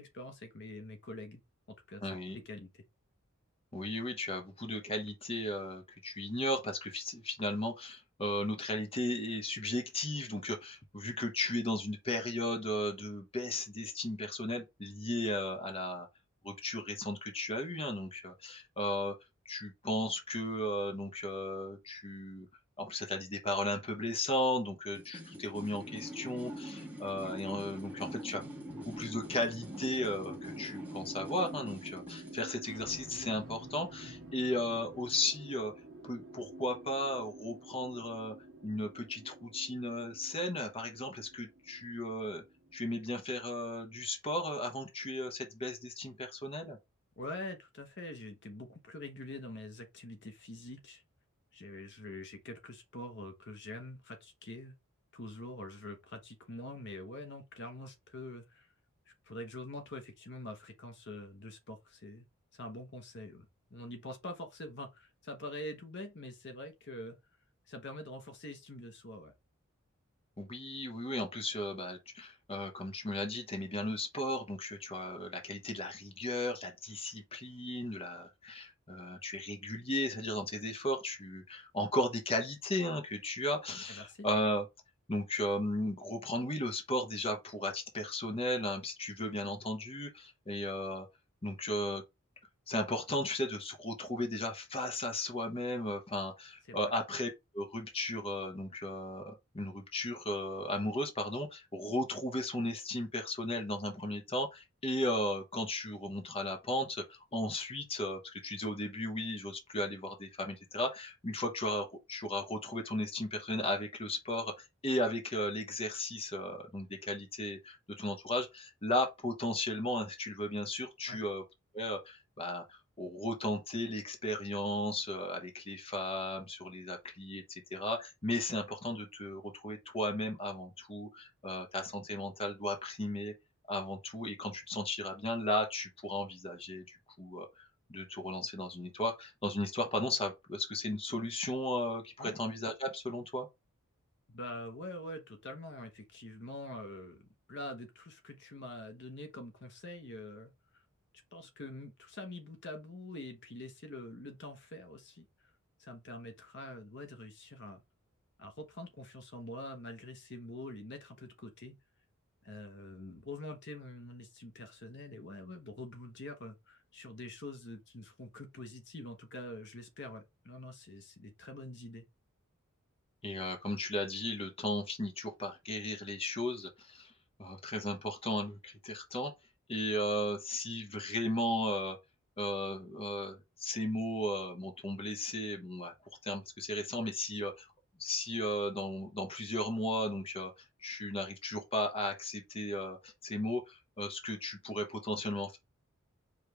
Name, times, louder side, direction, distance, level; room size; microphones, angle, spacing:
voice 1, 0.0-1.4 1.7-2.0 2.3-2.8 47.2-51.0 51.5-54.7 55.1-58.7 59.1-62.3 62.5-63.5 63.7-67.2 67.7-69.3 83.9-84.3 96.7-96.9 121.1-121.2 142.2-142.4 144.3-147.2 147.5-150.8 151.3-155.2 155.8-157.8 158.4-161.8 162.4-172.0, left 1 dB, 55° left, 0.9 m, -45 dB
voice 2, 2.0-2.4 3.7-16.1 16.4-19.1 19.4-22.5 22.8-35.7 36.0-38.4 38.6-42.4 42.7-46.8 70.4-84.6 85.1-91.1 91.4-92.0 92.7-121.4 121.7-133.3 133.7-137.6 137.9-143.5 173.2-177.1 177.4-179.3 179.7-182.0 182.4-185.9 186.2-187.7 188.0-195.6, left 1 dB, 25° left, 1.0 m, -35 dB
sound 1, 24.9-32.4, equal, 10° right, 1.1 m, -44 dB
sound 2, 28.7-43.3, right 2 dB, 60° right, 1.1 m, -51 dB
4.9 x 3.2 x 3.3 m
head